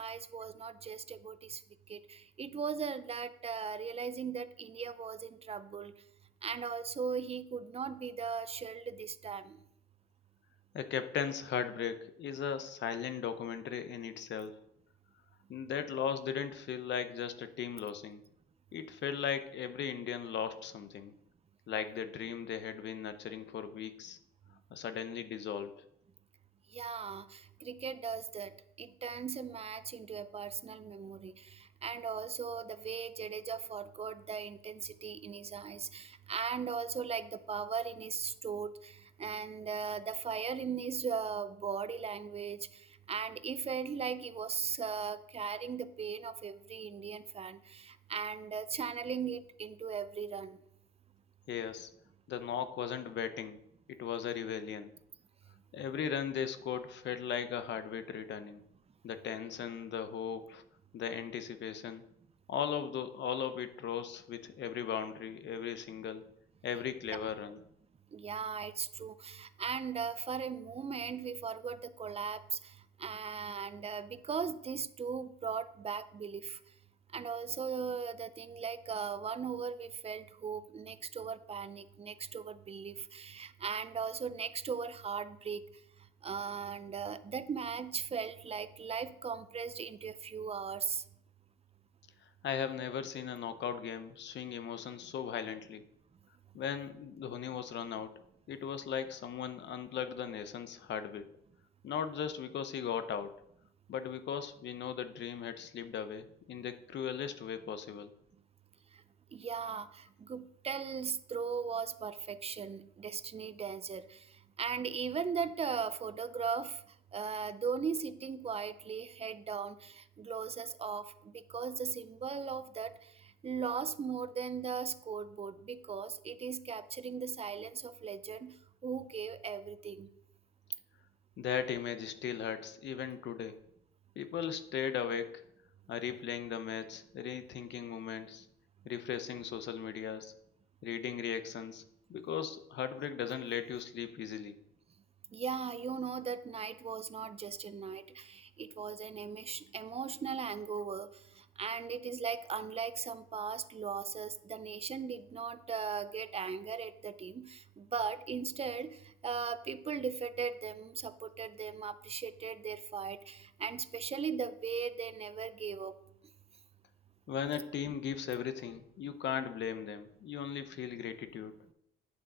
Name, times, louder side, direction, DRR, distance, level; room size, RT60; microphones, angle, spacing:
voice 1, 0.0-1.6 1.9-5.9 6.4-9.6 26.7-50.6 68.1-76.6 77.1-85.6 86.2-91.0 108.9-109.0 109.3-128.6 128.8-130.1 145.3-166.0, right 6 dB, 30° right, 14 dB, 0.5 m, -38 dB
voice 2, 10.7-14.6 15.5-18.2 18.7-21.1 21.7-24.2 24.7-25.7 51.5-51.9 52.3-53.6 54.0-54.9 55.7-58.6 59.0-60.6 60.9-62.0 62.5-66.2 66.6-67.6 92.4-95.8 96.5-98.1 98.5-101.2 101.8-103.3 103.9-108.1 131.4-133.6 134.2-135.4 135.9-138.5 138.9-140.3 140.8-141.8 142.1-144.6 167.3-171.5, left 8 dB, 65° left, 11 dB, 0.7 m, -37 dB
9.6 x 3.7 x 5.5 m, 0.75 s
cardioid pair, 90°, 20 cm